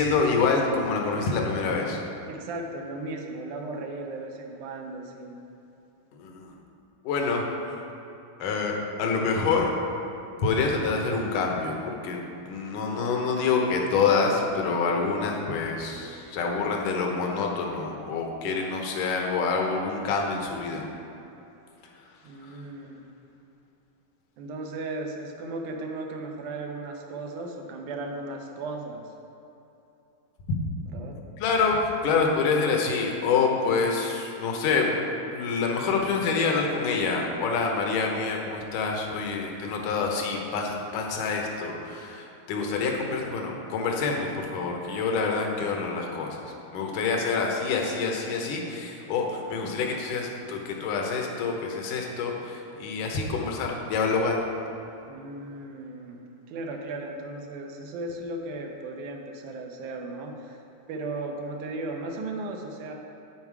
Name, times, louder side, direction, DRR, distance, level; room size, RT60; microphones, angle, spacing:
voice 1, 0.0-2.0 6.2-6.5 7.0-7.8 8.4-9.7 10.4-12.2 12.5-20.8 30.8-31.0 31.4-34.9 35.3-46.4 46.7-54.4, left 4 dB, 70° left, 1 dB, 2.2 m, -27 dB
voice 2, 2.3-5.4 22.2-23.1 24.4-29.1 30.9-31.2 55.1-60.6 60.9-62.9, right 2 dB, 75° right, 2 dB, 2.0 m, -36 dB
9.3 x 7.4 x 4.7 m, 2.9 s
omnidirectional pair, 4.4 m